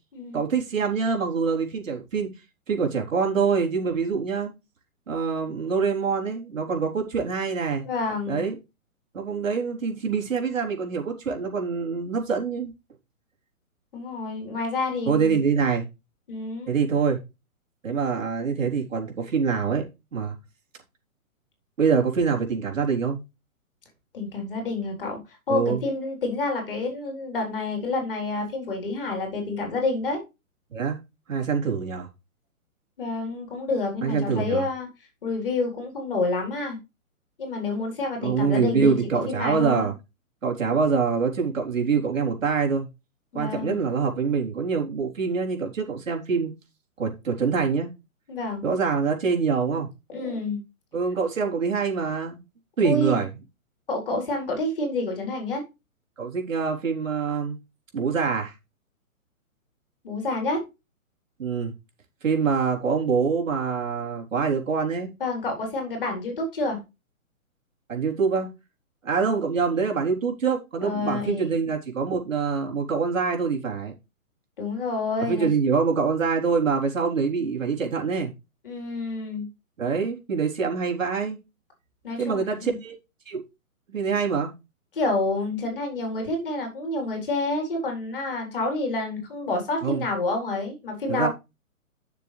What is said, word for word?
Cậu thích xem nhá, mặc dù là cái phim trẻ phim phim của trẻ con thôi, nhưng mà ví dụ nhá, uh, Doraemon ấy nó còn có cốt truyện hay này. Vâng. Đấy, nó cũng đấy thì thì mình xem biết ra mình còn hiểu cốt truyện, nó còn hấp dẫn chứ. Đúng rồi, ngoài ra thì thôi thế thì thế này. Ừ. Thế thì thôi. Đấy mà như thế thì còn có phim nào ấy mà bây giờ có phim nào về tình cảm gia đình không? Tình cảm gia đình à cậu? Ô, cái Ừ. phim tính ra là cái đợt này cái lần này à, phim của Lý Hải là về tình cảm gia đình đấy. Thế á? Hay xem thử nhỉ? Vâng, cũng được nhưng Hay mà xem cháu thử thấy nhỉ? à, review cũng không nổi lắm ha. Nhưng mà nếu muốn xem về tình cảm Không gia đình review thì thì chỉ có cậu phim chả này bao thôi. giờ cậu chả bao giờ nói chung cậu review cậu nghe một tai thôi. Quan trọng nhất Vâng, là nó hợp với mình. Có nhiều bộ phim nhá, như cậu trước cậu xem phim của của Trấn Thành nhá, vâng. rõ ràng là nó chê nhiều đúng không? Ừ. Ừ, cậu xem cậu thấy hay mà, tùy Ui, người. cậu cậu xem cậu thích phim gì của Trấn Thành nhất? Cậu thích uh, phim uh, Bố Già. Bố Già nhất. Ừ. Phim mà có ông bố mà có hai đứa con ấy. Vâng, cậu có xem cái bản YouTube chưa? Bản YouTube á? À đâu, cậu nhầm, đấy là bản YouTube trước. Còn đâu bản phim truyền Ơi, hình là chỉ có một uh, một cậu con trai thôi thì phải. đúng Bản rồi. phim truyền hình chỉ có một cậu con trai thôi mà về sau ông đấy bị phải đi chạy thận ấy. Ừm, Đấy, phim đấy xem hay vãi. nói Thế mà người ta chung chê chịu. Phim đấy hay mà. kiểu Trấn Thành nhiều người thích nên là cũng nhiều người chê ấy, chứ còn à, cháu thì là không bỏ sót phim Không, nào của ông ấy mà phim thật ra nào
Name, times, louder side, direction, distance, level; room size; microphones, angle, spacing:
voice 1, 0.3-2.3 2.7-4.5 5.1-7.8 8.3-8.6 9.1-12.7 15.1-15.8 16.7-17.2 17.8-20.4 21.8-23.2 25.5-25.8 30.7-31.0 31.3-32.1 34.0-34.6 38.2-39.9 40.4-42.9 43.3-46.5 47.0-47.9 48.6-49.9 50.9-52.4 52.8-53.3 56.2-57.6 57.9-58.5 61.4-61.7 62.2-65.1 67.9-68.5 69.0-73.9 75.2-78.3 79.8-81.4 82.2-83.0 83.3-83.4 83.9-84.5 89.8-90.0 91.1-91.3, right 5 dB, 65° right, 3.8 m, -25 dB
voice 2, 7.8-8.4 13.9-15.4 16.3-16.7 24.1-25.2 25.5-30.2 33.0-34.9 35.2-36.8 37.4-38.9 39.3-39.9 43.3-43.8 48.3-48.6 49.7-49.8 50.1-50.6 52.8-53.2 53.9-55.6 60.0-60.6 65.2-66.8 70.8-71.6 74.6-75.5 78.6-79.5 82.0-82.8 84.9-91.3, left 2 dB, 40° left, 4.0 m, -28 dB
11.0 x 6.8 x 3.4 m
hypercardioid pair, 180°, 42 cm